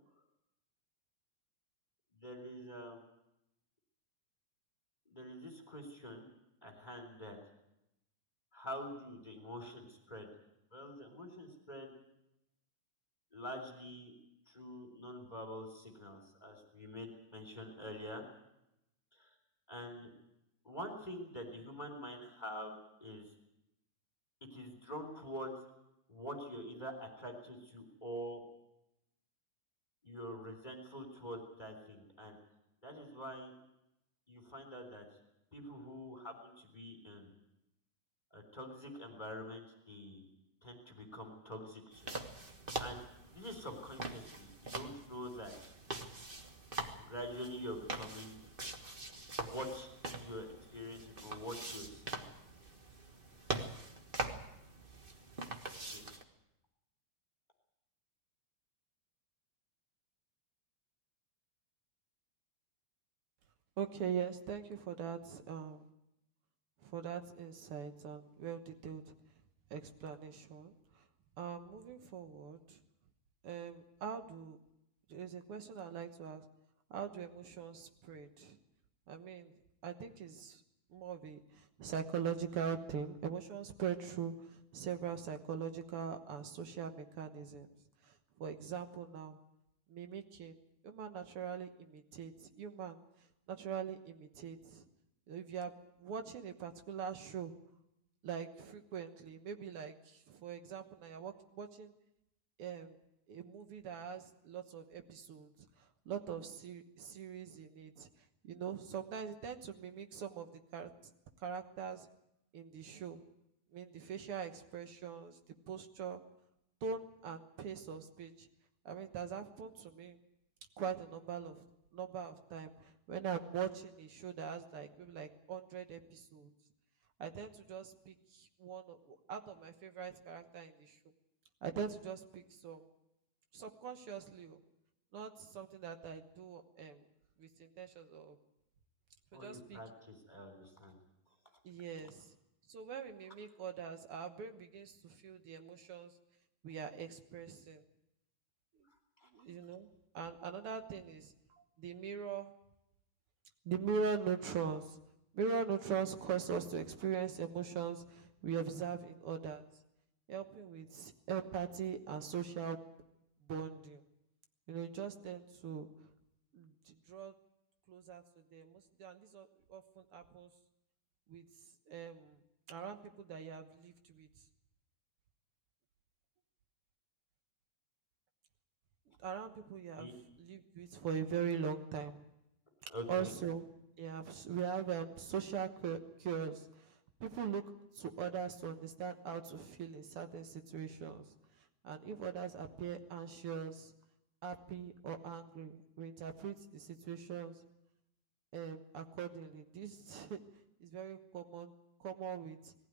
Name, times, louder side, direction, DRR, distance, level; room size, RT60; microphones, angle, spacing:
voice 1, 2.1-3.0 5.1-6.3 6.6-7.4 8.5-10.3 10.7-11.9 13.3-14.1 14.5-18.2 19.1-19.4 19.7-20.1 20.6-23.3 24.4-25.5 26.1-28.4 30.0-32.4 32.8-33.5 34.3-35.1 35.5-37.3 38.3-40.3 40.6-42.2 42.8-46.2 47.0-48.4 49.3-49.9 50.2-52.3 55.8-56.2 139.3-141.0 149.2-149.3 180.0-180.2 182.9-183.4, equal, 15° left, 3 dB, 3.5 m, -46 dB
sound 1, 41.9-56.2, right 2 dB, 35° right, 0.8 m, -44 dB
voice 2, 63.8-65.9 66.8-69.0 69.7-70.8 71.4-72.8 73.4-74.6 75.1-76.5 76.9-78.6 79.1-79.5 79.8-80.6 80.9-87.7 88.4-89.4 89.9-90.6 90.8-93.0 93.5-94.8 95.3-95.7 96.0-97.5 98.2-101.9 102.6-103.0 103.3-105.5 106.1-108.1 108.4-110.9 111.4-112.1 112.5-113.2 113.7-115.4 115.7-116.2 116.8-118.5 118.9-120.2 120.8-121.6 121.9-126.5 127.2-131.0 131.6-132.9 133.5-134.6 135.1-137.0 137.4-138.4 139.4-139.8 141.6-142.3 142.7-146.1 146.6-147.8 149.3-149.9 150.1-152.5 153.7-155.0 155.3-159.7 160.3-162.8 163.5-164.0 164.7-165.9 166.5-167.3 167.9-168.2 168.5-170.5 171.3-171.4 171.9-172.4 172.7-174.3 179.2-180.1 180.4-182.2 183.1-183.7 184.0-187.6 188.0-191.3 191.8-193.9 194.4-197.5 198.5-200.4 200.8-201.7 202.0-202.7, right 7 dB, 55° right, 7 dB, 1.9 m, -42 dB
20.5 x 15.0 x 9.4 m, 0.85 s
omnidirectional pair, 3.5 m